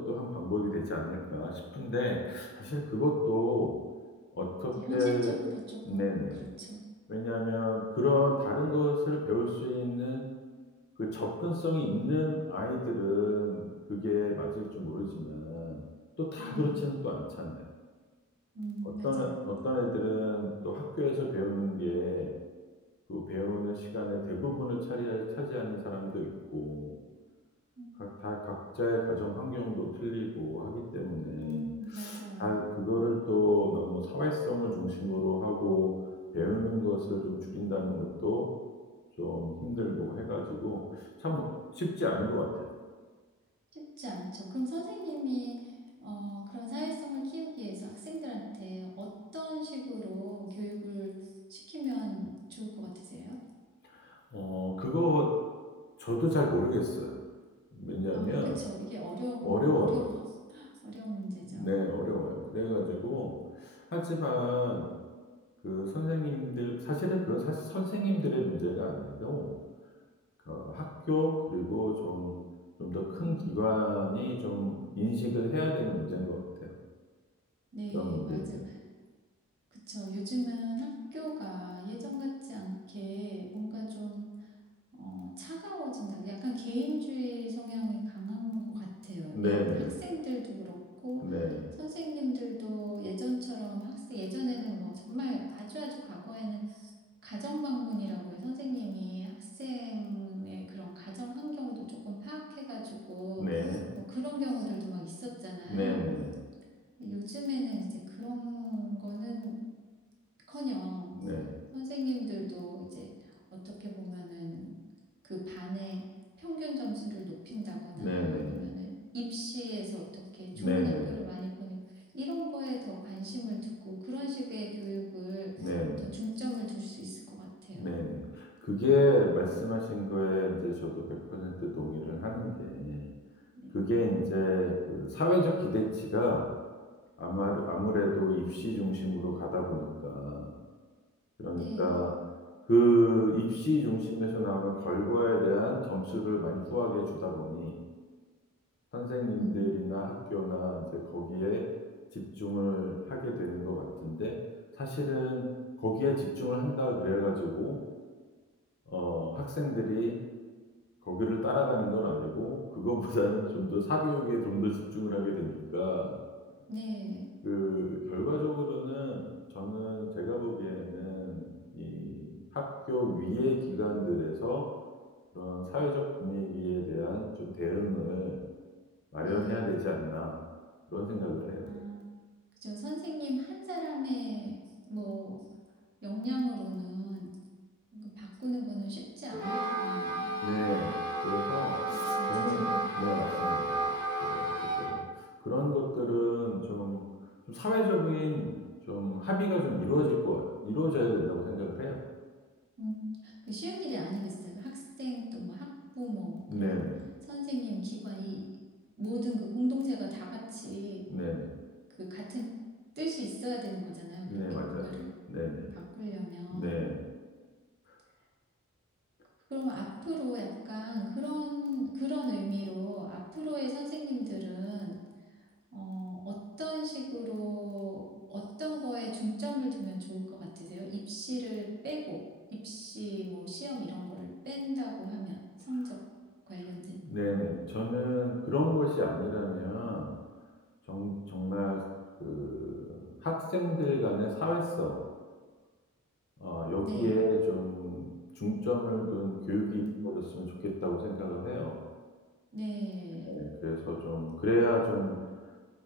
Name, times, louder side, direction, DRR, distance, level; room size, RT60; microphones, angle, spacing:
voice 1, 0.0-3.8 4.4-5.3 5.8-6.4 7.1-10.3 11.0-15.8 16.2-17.7 19.0-22.3 23.1-27.0 28.0-31.7 32.0-35.9 36.3-38.5 39.2-41.5 41.8-42.7 53.9-55.3 56.0-57.2 57.7-58.6 59.4-60.1 61.4-64.9 65.6-69.5 70.5-72.4 72.8-76.7 77.9-78.6 89.3-89.9 91.2-91.8 103.4-103.8 105.6-106.4 111.2-111.6 117.9-118.7 120.5-121.2 125.6-126.1 127.7-133.1 133.7-136.5 137.2-140.5 141.4-142.1 142.7-147.8 148.9-151.7 152.1-154.4 154.8-155.5 155.8-157.8 158.9-160.2 161.0-166.2 167.4-174.7 175.3-178.4 179.1-180.4 180.9-181.7 190.4-190.9 191.2-192.7 193.0-193.9 194.3-197.0 197.5-198.5 198.9-202.0 206.5-207.1 211.1-211.5 214.3-215.0 215.3-215.8 216.5-217.0 237.1-240.1 240.9-241.8 242.2-245.0 246.4-248.1 248.4-251.7 253.3-255.2, left 1 dB, 45° left, 0 dB, 0.5 m, -31 dB
voice 2, 4.7-6.8 16.4-16.9 18.5-19.5 27.8-28.0 31.3-32.8 43.7-45.7 46.0-51.2 51.5-53.4 58.1-60.1 60.5-61.7 73.2-73.6 77.7-78.6 79.7-84.3 84.9-91.3 91.8-96.9 97.2-103.5 103.9-106.1 107.0-109.6 110.5-111.2 111.7-114.7 115.2-116.0 116.4-121.8 122.1-125.5 126.0-128.1 133.6-133.7 141.5-142.1 149.3-149.6 166.7-167.3 179.2-179.6 181.6-182.1 182.6-184.6 184.9-185.4 186.0-187.3 187.9-190.7 191.9-192.9 202.8-202.9 203.2-206.9 207.3-208.5 209.0-211.1 212.0-212.5 213.0-215.1 215.7-216.8 219.5-225.0 225.7-236.0 236.5-237.0 246.8-247.2 249.8-249.9 252.5-253.4, equal, 45° right, -2 dB, 0.6 m, -38 dB
Wind instrument woodwind instrument, 189.3-195.0, right 1 dB, 20° right, 1.0 m, -32 dB
4.6 x 2.6 x 2.3 m, 1.4 s
head